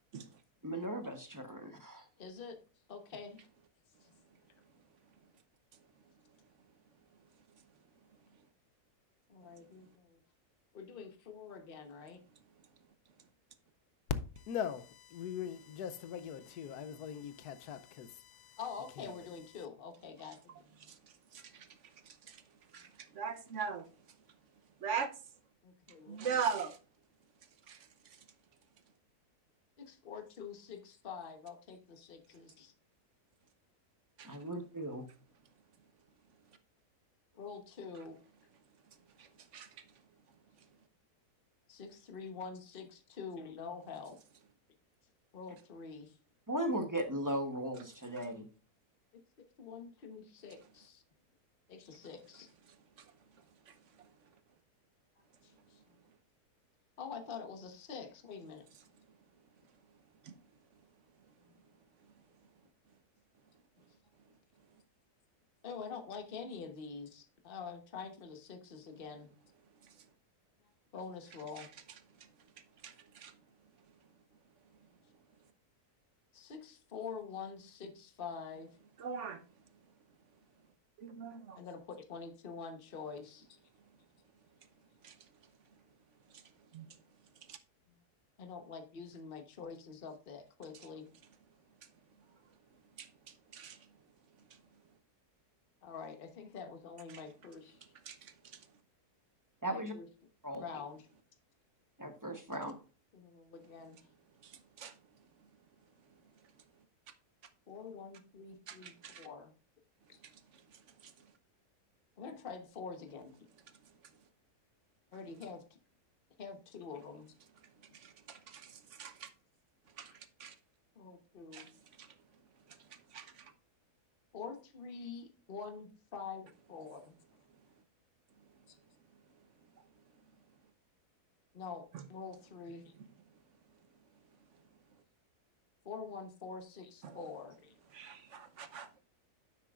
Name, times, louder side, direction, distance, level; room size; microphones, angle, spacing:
voice 1, 0.6-2.0 34.2-35.1 46.5-48.4 99.6-99.9 100.4-100.6 102.0-102.8, right 1 dB, 15° right, 0.9 m, -37 dB
voice 2, 2.2-2.6 2.9-3.5 4.0-4.1 9.3-10.2 10.7-12.2 18.6-20.4 25.6-26.5 29.8-32.7 37.4-38.2 41.7-44.2 45.3-46.1 49.6-51.0 51.7-52.5 55.4-55.8 57.0-58.6 65.6-69.3 70.9-71.7 76.3-78.7 81.6-83.5 88.4-91.1 95.8-97.9 99.7-100.1 100.5-101.0 103.1-104.0 107.7-109.5 110.1-110.2 112.2-113.4 115.1-115.6 116.4-117.3 121.0-121.7 124.3-127.1 131.5-132.9 135.8-137.7, left 5 dB, 40° left, 1.2 m, -46 dB
voice 3, 14.5-18.1 18.4-18.5, left 9 dB, 80° left, 1.2 m, -41 dB
voice 4, 21.3-21.7 22.0-22.4 22.7-22.9 23.1-23.9 24.8-25.1 26.1-26.8 27.7-27.8 34.2-34.3 39.2-39.3 39.5-39.7 53.7-53.8 60.2-60.3 71.6-71.7 72.8-73.3 79.0-79.4 81.0-81.6 85.0-85.1 86.7-87.0 87.5-87.6 93.0-93.1 93.5-93.8 98.0-98.6 104.4-104.9 108.7-109.3 111.0-111.1 117.9-119.3 120.0-120.1 120.4-120.5 121.5-121.7 122.0-122.1 123.1-123.5 131.9-132.0 137.0-137.3 137.9-138.9, right 6 dB, 55° right, 1.1 m, -41 dB
9.8 x 7.5 x 2.4 m
omnidirectional pair, 1.7 m